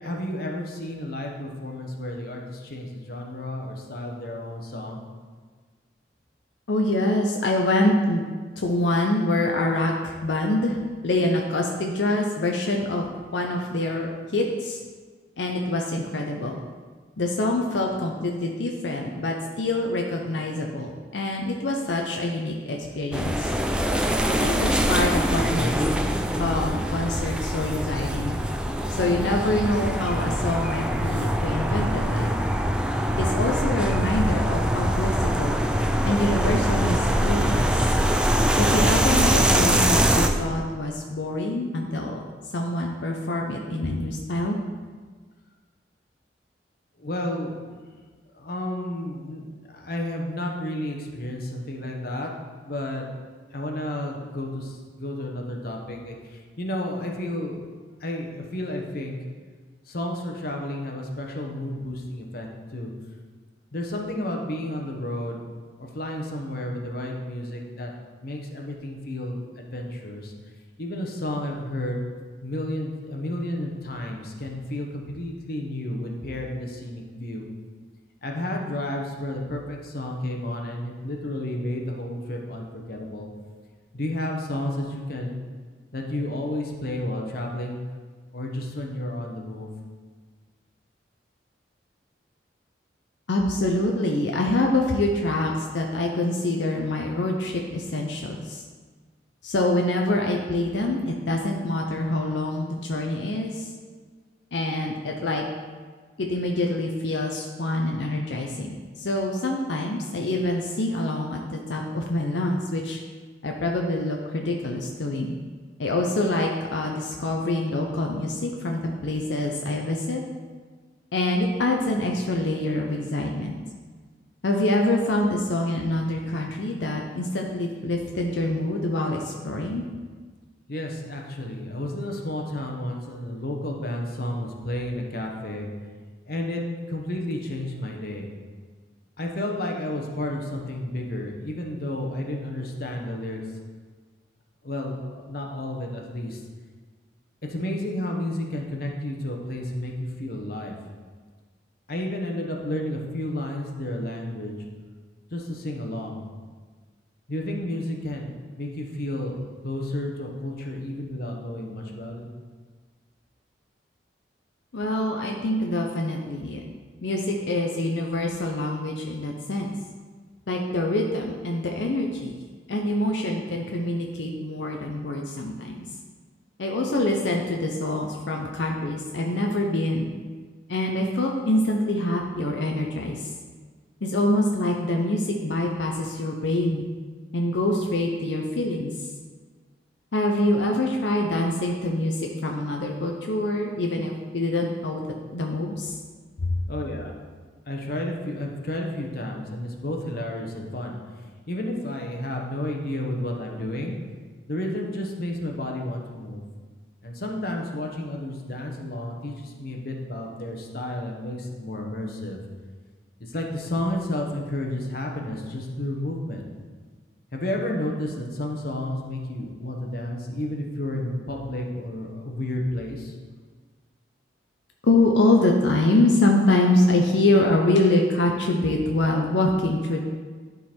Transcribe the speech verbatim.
Have you ever seen a live performance where the artist changed the genre or style of their own song? Oh, yes, I went to one where a rock band played an acoustic jazz version of one of their hits, and it was incredible. The song felt completely different but still recognizable, and it was such a unique experience. It's part of what makes um, concerts so exciting. So you never know how a song might be reinvented. It's also a reminder of how versatile and universal music is. If you ever notice something you thought was boring until someone performed it in a new style? Well, um, I have not really experienced something like that, but I wanna go to s- go to another topic. Like, you know, I feel I I feel I think songs for traveling have a special mood boosting effect too. There's something about being on the road or flying somewhere with the right music that makes everything feel adventurous. Even a song I've heard million a million of times can feel completely new when paired with a scenic view. I've had drives where the perfect song came on and it literally made the whole trip unforgettable. Do you have songs that you can that you always play while traveling or just when you're on the move? Absolutely. I have a few tracks that I consider my road trip essentials. So whenever I play them, it doesn't matter how long the journey is, and it like it immediately feels fun and energizing. So sometimes I even sing along at the top of my lungs, which I probably look ridiculous doing. I also like uh, discovering local music from the places I visit, and it adds an extra layer of excitement. Have you ever found a song in another country that instantly lifted your mood while exploring? Yes, actually. I was in a small town once and the local band song was playing in a cafe and it completely changed my day. I felt like I was part of something bigger, even though I didn't understand the lyrics. Well, not all of it at least. It's amazing how music can connect you to a place and make you feel alive. I even ended up learning a few lines in their language just to sing along. Do you think music can make you feel closer to a culture even without knowing much about it? Well, I think definitely. Music is a universal language in that sense. Like the rhythm and the energy and emotion can communicate more than words sometimes. I also listen to the songs from countries I've never been, and I felt instantly happy or energized. It's almost like the music bypasses your brain and goes straight to your feelings. Have you ever tried dancing to music from another culture, even if you didn't know the, the moves? Oh yeah. I tried a few I've tried a few times and it's both hilarious and fun. Even if I have no idea with what I'm doing, the rhythm just makes my body want to move. And sometimes watching others dance along teaches me a bit about their style and makes it more immersive. It's like the song itself encourages happiness just through movement. Have you ever noticed that some songs make you want to dance even if you're in public or a weird place? Oh, all the time. Sometimes I hear a really catchy beat while walking through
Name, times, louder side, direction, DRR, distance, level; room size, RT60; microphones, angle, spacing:
voice 1, 0.0-5.0 47.0-47.8 48.3-52.3 52.6-53.1 53.5-59.1 59.9-62.9 63.7-65.4 65.8-67.9 68.2-70.3 70.8-72.0 72.4-77.5 78.2-83.3 83.9-85.4 85.9-87.8 88.3-89.7 130.7-135.7 136.3-136.6 136.9-138.3 139.2-143.4 144.6-146.4 147.5-150.8 151.9-154.7 155.3-156.2 157.3-162.3 196.7-197.1 197.7-204.0 204.5-206.4 207.0-212.4 213.2-216.4 217.3-223.1, left 1 dB, 55° left, 1 dB, 1.0 m, -31 dB
voice 2, 6.7-8.2 8.6-14.8 15.4-16.6 17.2-23.5 24.4-25.8 26.4-28.4 28.9-32.3 33.2-35.6 36.0-38.0 38.6-42.2 42.5-44.6 93.3-98.6 99.4-103.7 104.5-105.5 106.2-113.0 113.4-115.3 115.8-120.2 121.1-123.6 124.4-129.8 164.7-166.6 167.0-169.7 170.5-172.4 172.7-175.9 176.6-180.1 180.7-183.2 184.0-186.9 187.3-188.9 190.1-195.1 195.3-195.9 196.4-196.6 224.8-230.0, left 1 dB, 85° left, 1 dB, 0.6 m, -25 dB
sound 1, 23.1-40.3, equal, 5° right, 0.4 m, -23 dB
11.5 x 3.9 x 4.3 m, 1.5 s
head